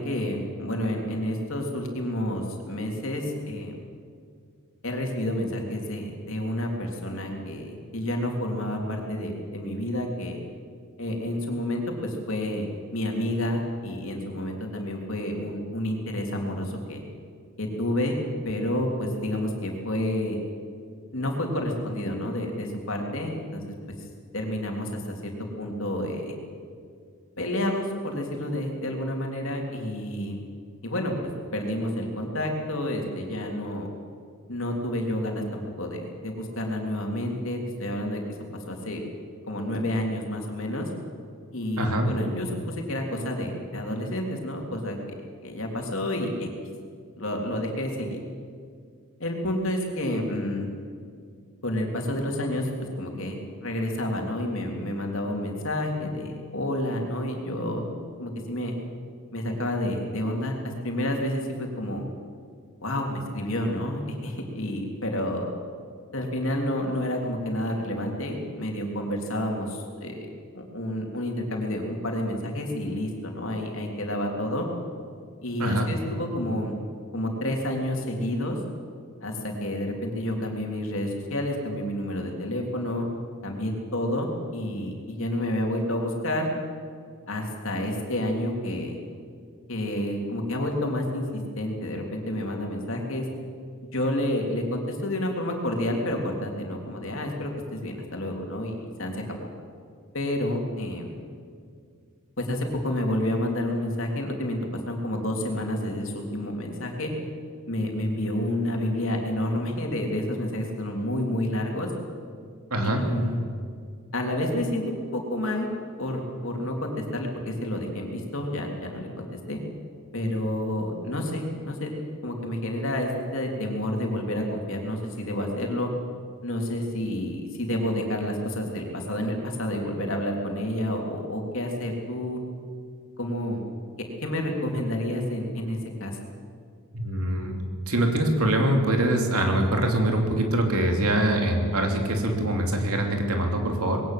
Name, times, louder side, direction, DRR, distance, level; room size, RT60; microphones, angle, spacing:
voice 1, 0.0-3.8 4.8-10.4 11.0-17.0 17.6-18.2 18.4-20.4 21.1-23.6 24.3-26.4 27.4-30.4 30.8-31.1 31.5-33.9 34.5-38.2 38.7-39.0 39.5-40.9 41.5-45.1 45.4-46.5 47.2-48.2 49.2-50.7 51.6-52.7 53.0-57.8 58.2-58.7 59.3-62.0 62.8-65.5 66.1-70.2 70.5-74.7 75.4-76.7 77.1-78.6 79.2-83.0 83.4-86.5 87.3-89.0 89.7-93.2 93.9-98.7 99.0-99.5 100.1-101.1 102.4-104.6 104.9-107.1 107.7-111.9 112.8-113.4 114.1-115.7 116.0-119.6 120.1-121.9 122.2-125.9 126.4-132.4 133.2-133.6 134.2-136.2, left 1 dB, 60° left, 1 dB, 3.4 m, -29 dB
voice 2, 41.8-42.1 75.6-75.9 112.7-113.0 136.9-137.5 137.9-144.0, right 1 dB, 80° right, 3 dB, 3.0 m, -24 dB
21.0 x 17.5 x 7.6 m, 2.1 s
head